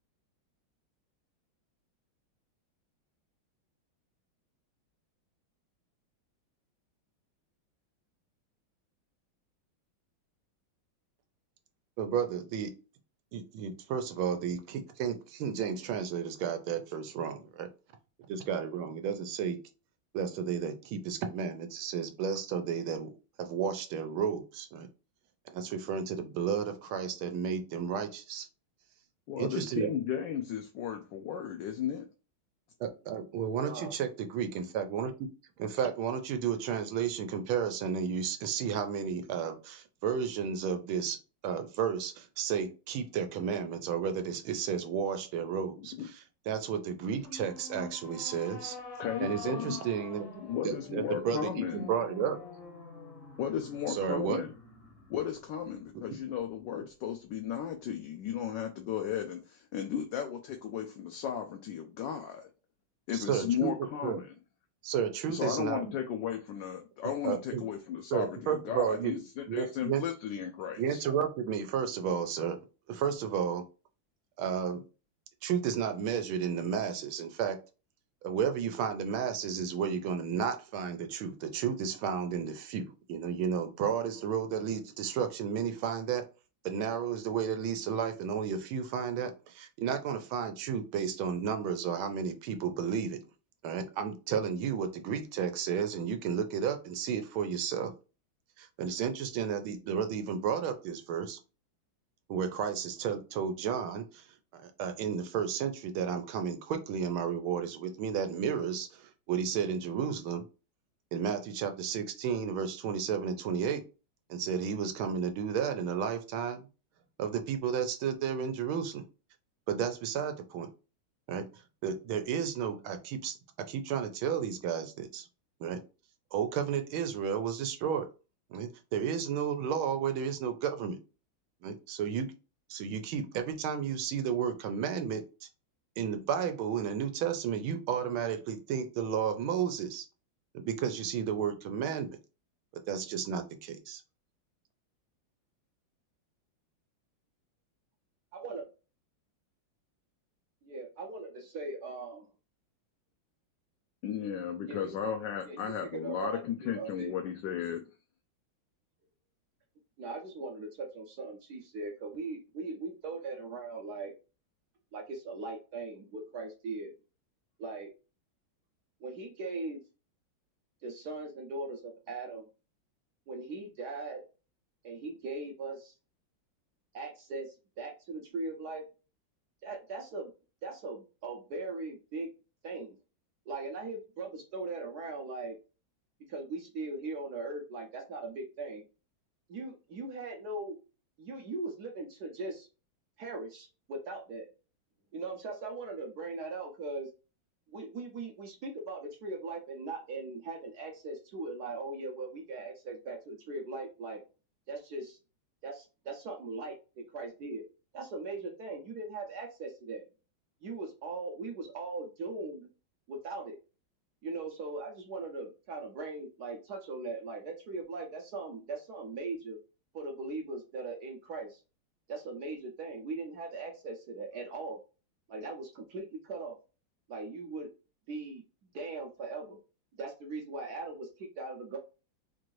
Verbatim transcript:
So, brother, the you, you, first of all, the King, King King James translators got that verse wrong, right? They just got it wrong. It doesn't say, "Blessed are they that keep His commandments." It says, "Blessed are they that have washed their robes," right? And that's referring to the blood of Christ that made them righteous. Well, the Interesting. King James is word for word, isn't it? Uh, uh, well, why don't you check the Greek? In fact, why don't you, in fact, why don't you do a translation comparison and you s- and see how many uh, versions of this uh, verse say "keep their commandments," or whether this, it says "wash their robes." That's what the Greek text actually says, Okay, and it's so interesting that, what that, is that the more brother even common? brought it up. What is more Sorry, what? common? What is common? Because you know the word is supposed to be nigh to you. You don't have to go ahead and, and do it. That will take away from the sovereignty of God if it's Sir, truth, more sir, common. sir, truth So I is don't not. want to take away from the I don't Uh, want to take away from the sir, sovereignty of first of all, God. you, He's you, there's you simplicity in You Christ. interrupted me, first of all, sir. First of all, uh, truth is not measured in the masses. In fact, uh, wherever you find the masses is where you're going to not find the truth. The truth is found in the few. You know, you know, broad is the road that leads to destruction. Many find that, but narrow is the way that leads to life, and only a few find that. You're not going to find truth based on numbers or how many people believe it. All right, I'm telling you what the Greek text says, and you can look it up and see it for yourself. And it's interesting that the, the brother even brought up this verse where Christ has tell, told John uh, uh, in the first century that I'm coming quickly and my reward is with me. That mirrors what he said in Jerusalem in Matthew chapter sixteen, verse twenty-seven and twenty-eight, and said he was coming to do that in the lifetime of the people that stood there in Jerusalem. But that's beside the point, right? There, there is no, I keep, I keep trying to tell these guys this, right? Old covenant Israel was destroyed. Right? There is no law where there is no government. Right? So you so you keep every time you see the word commandment in the Bible in the New Testament, you automatically think the law of Moses because you see the word commandment. But that's just not the case. I want to, yeah, I wanted to say, um, Yeah, yeah, because I have yeah, I you have a picking up lot of on uh, contention with the. what he said. No, I just wanted to touch on something she said because we we we throw that around like like it's a light thing what Christ did. Like when He gave the sons and daughters of Adam, when He died and He gave us access back to the tree of life. That that's a that's a a very big thing. Like, and I hear brothers throw that around like because we still here on the earth, like that's not a big thing. You you had no you you was living to just perish without that. You know what I'm saying? So I wanted to bring that out because we, we, we, we speak about the tree of life and not and having access to it, like, oh yeah, well we got access back to the tree of life. Like that's just that's that's something light that Christ did. That's a major thing. You didn't have access to that. You was all we was all doomed without it. You know, so I just wanted to kind of bring like touch on that. Like that tree of life, that's something that's something major for the believers that are in Christ. That's a major thing. We didn't have access to that at all. Like that was completely cut off. Like you would be damned forever. That's the reason why Adam was kicked out of the garden.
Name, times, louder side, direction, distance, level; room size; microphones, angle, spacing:
voice 1, 12.0-12.7 13.3-17.7 18.3-19.6 20.1-24.9 25.5-28.5 29.4-29.9 32.8-35.3 35.6-41.2 41.4-45.9 46.5-48.8 49.2-52.4 53.9-54.4 63.1-63.7 64.0-64.2 64.8-65.8 67.2-67.6 68.1-69.1 69.5-70.0 70.8-72.6 72.9-73.6 74.4-74.8 75.4-77.6 78.2-86.3 86.6-93.2 93.6-97.9 98.6-101.4 102.3-104.2 104.5-110.4 111.1-113.8 114.3-116.6 117.2-119.1 119.7-120.7 121.3-123.4 123.7-125.3 125.6-125.8 126.3-128.1 128.5-131.0 131.6-132.3 132.7-135.5 136.0-140.1 140.5-142.1 142.9-144.0, right 7 dB, 90° right, 1.5 m, -32 dB
voice 2, 29.3-32.1 45.8-46.1 49.0-49.8 50.4-51.9 53.4-54.5 55.1-62.5 63.1-64.3 65.3-71.0 154.0-157.8, left 9 dB, 75° left, 1.1 m, -35 dB
voice 3, 33.6-34.0 148.3-148.6 150.7-152.2 154.7-154.9 155.5-157.1 160.0-164.1 164.9-166.9 167.6-167.9 169.0-169.8 170.8-172.5 173.3-174.2 174.8-175.9 176.9-178.8 179.6-180.3 180.6-182.3 182.6-183.0 183.5-185.6 186.3-188.8 189.5-190.8 191.2-192.7 193.2-194.5 195.1-197.1 197.7-204.2 204.7-205.2 205.6-206.8 207.1-207.6 207.9-210.0 210.6-212.7 213.1-213.6 214.2-219.6 219.9-221.6 222.1-224.8 225.3-226.6 227.1-227.7 228.1-228.4 228.7-229.6 230.0-231.8, right 3 dB, 65° right, 1.0 m, -39 dB
sound 1, 47.2-56.6, left 3 dB, 50° left, 1.1 m, -48 dB
4.5 x 2.5 x 3.0 m
omnidirectional pair, 2.2 m